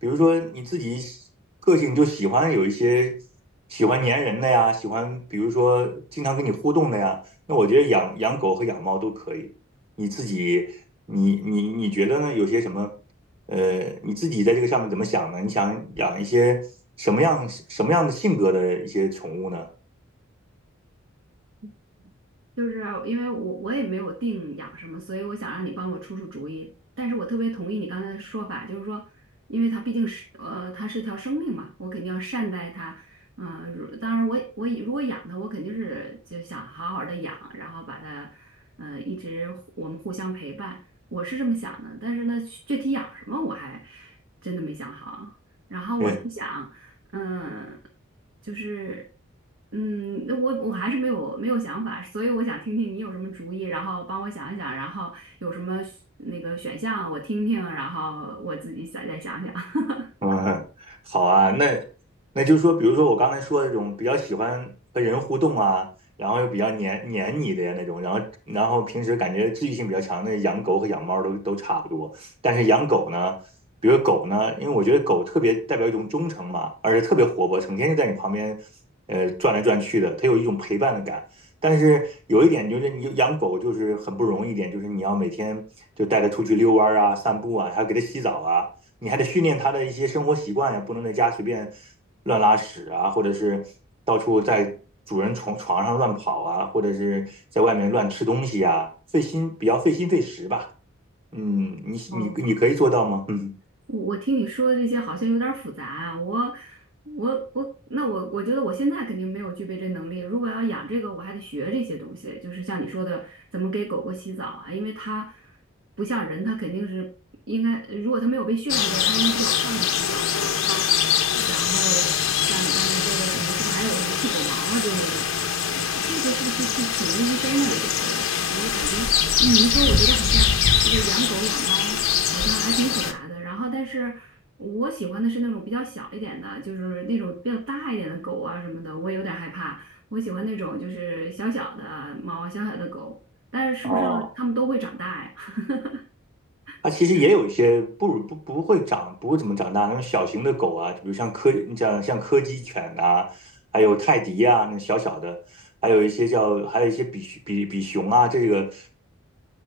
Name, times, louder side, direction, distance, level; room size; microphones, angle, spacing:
voice 1, 0.0-1.2 1.7-3.2 3.7-7.2 7.5-9.5 10.0-10.7 11.1-12.9 13.5-16.6 17.0-19.7 46.0-46.2 60.2-61.8 62.3-65.9 66.2-73.4 73.8-78.6 79.1-81.2 81.6-85.6 86.0-88.7 89.0-91.7 92.3-93.7 94.1-94.7 95.1-100.7 101.3-103.5 143.8-144.3 146.8-153.3 153.7-155.4 155.8-158.9, right 1 dB, 30° right, 1.1 m, -22 dB
voice 2, 22.6-26.7 27.0-29.0 29.5-40.8 41.1-44.2 44.4-45.3 45.7-47.8 48.4-49.0 49.7-60.1 102.1-102.5 103.9-115.5 116.0-117.1 117.5-143.2 143.5-146.0 146.7-146.8, right 2 dB, 70° right, 1.3 m, -29 dB
sound 1, 118.7-133.1, left 8 dB, 80° left, 0.9 m, -22 dB
8.2 x 6.0 x 3.4 m
head